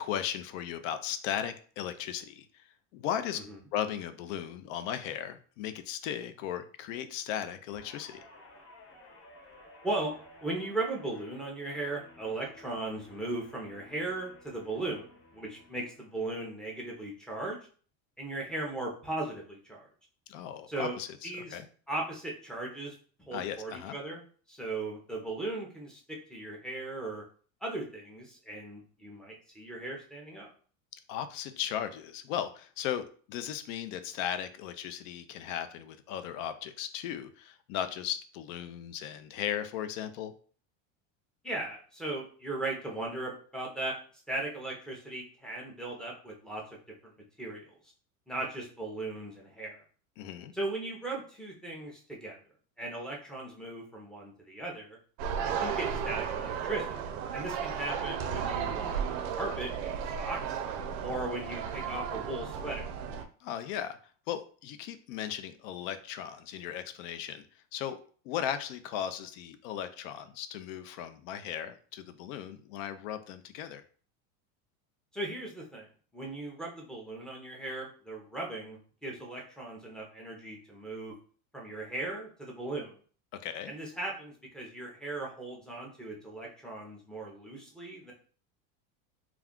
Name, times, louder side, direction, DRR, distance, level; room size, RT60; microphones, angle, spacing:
voice 1, 0.0-2.6 2.9-3.4 3.7-8.2 20.3-21.7 23.3-23.9 31.1-40.3 50.2-50.5 63.4-64.0 64.3-67.5 67.7-73.8 83.4-83.7, left 10 dB, 70° left, 11 dB, 0.5 m, -37 dB
Guitar, 7.7-16.3 16.7-17.0, left 1 dB, 35° left, 1.0 m, -55 dB
voice 2, 10.4-17.6 18.2-19.9 20.7-21.0 21.2-21.6 21.9-23.0 23.3-27.2 27.6-30.5 41.4-44.0 44.3-47.1 47.4-47.7 48.3-49.8 50.5-52.4 52.8-55.0 55.4-56.9 57.3-60.6 61.0-62.9 75.1-75.9 76.1-81.1 81.5-83.0 83.7-88.1, right 2 dB, ahead, -3 dB, 0.5 m, -37 dB
sound 1, 55.2-63.2, right 7 dB, 65° right, 0.5 m, -34 dB
2.3 x 2.3 x 3.5 m, 0.43 s
supercardioid pair, 135°, 40 cm